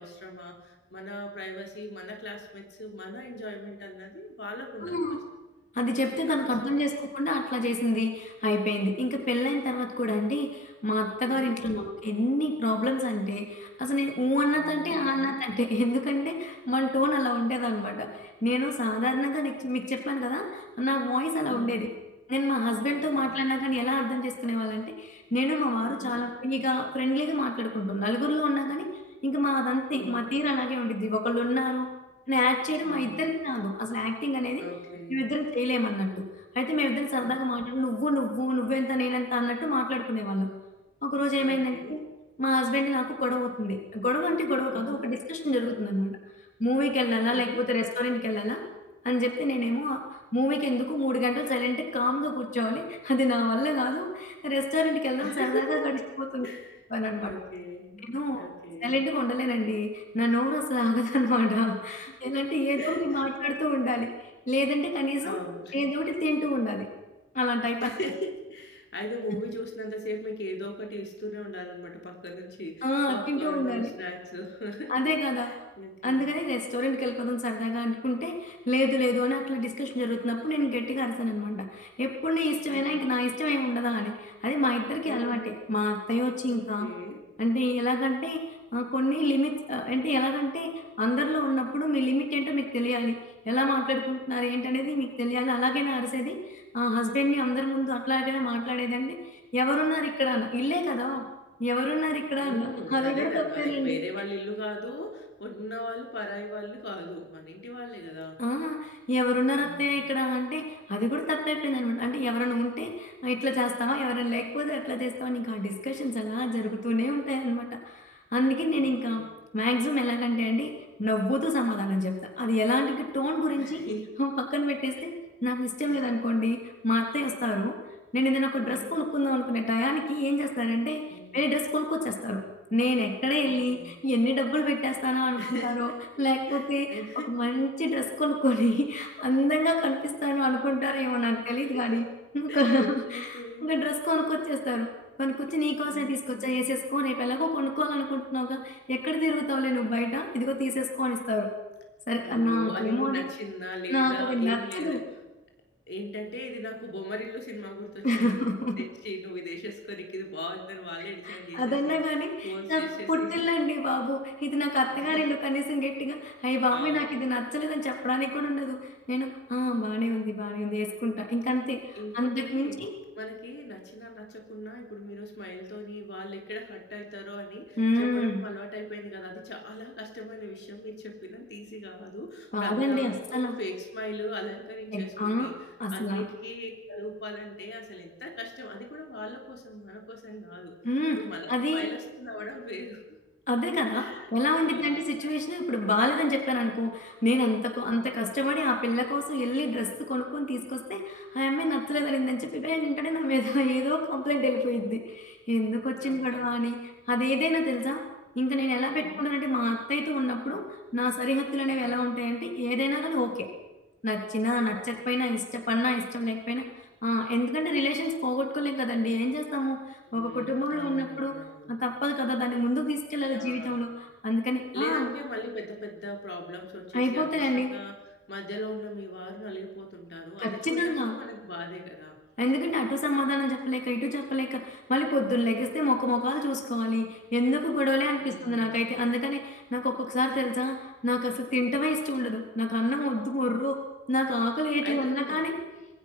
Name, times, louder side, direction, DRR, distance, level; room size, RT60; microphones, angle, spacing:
voice 1, 0.0-5.0 6.1-6.8 11.2-11.6 14.5-15.1 21.5-22.0 22.9-23.4 25.8-26.2 29.9-30.3 32.8-33.2 34.6-35.2 37.2-37.3 41.4-42.0 44.7-45.1 47.3-47.6 55.2-55.9 56.4-56.8 57.2-58.9 62.1-62.3 62.7-63.3 65.2-65.8 67.8-75.1 75.4-76.4 82.7-83.0 85.0-85.5 86.5-87.2 102.4-108.4 109.6-110.0 118.7-119.3 123.6-124.1 125.8-126.1 128.5-129.0 131.1-131.4 133.4-133.9 135.4-137.4 141.3-141.5 141.7-142.1 142.5-143.8 145.9-146.6 152.2-155.0 155.9-162.0 162.4-163.5 164.9-165.4 166.7-167.2 171.9-172.8 173.2-185.5 185.9-190.7 191.2-193.2 193.9-194.3 194.6-195.3 197.8-198.1 206.0-206.5 208.9-209.3 211.7-211.9 214.6-214.8 220.1-221.8 223.2-223.8 224.7-228.0 228.3-232.2 238.2-238.7 244.8-245.5, left 1 dB, 70° left, 3 dB, 3.5 m, -38 dB
voice 2, 4.8-5.2 5.7-21.9 22.3-28.9 29.2-31.9 32.3-34.6 35.1-40.5 41.0-42.0 42.4-46.2 46.6-48.6 49.0-56.5 56.9-57.3 58.1-58.4 58.8-64.1 64.5-65.4 65.7-66.9 67.3-67.9 72.8-73.9 74.9-75.5 76.0-86.9 87.4-93.2 93.5-101.2 101.6-104.0 108.4-119.3 119.5-120.7 121.0-123.8 124.2-125.2 125.4-127.8 128.1-131.0 131.3-132.4 132.7-135.9 136.2-137.0 137.3-142.0 142.3-144.9 145.2-151.5 152.1-153.2 153.9-155.0 158.0-158.8 161.2-172.9 177.8-178.4 182.5-183.6 184.9-185.5 185.8-186.2 190.8-191.2 191.5-191.9 193.5-208.0 208.4-210.6 210.9-213.5 214.0-216.7 217.0-221.4 221.7-225.1 226.9-227.7 230.4-231.2 232.4-243.8 244.1-245.5, left 1 dB, 45° left, 3 dB, 3.6 m, -28 dB
27.0 x 21.5 x 6.0 m, 1.0 s
head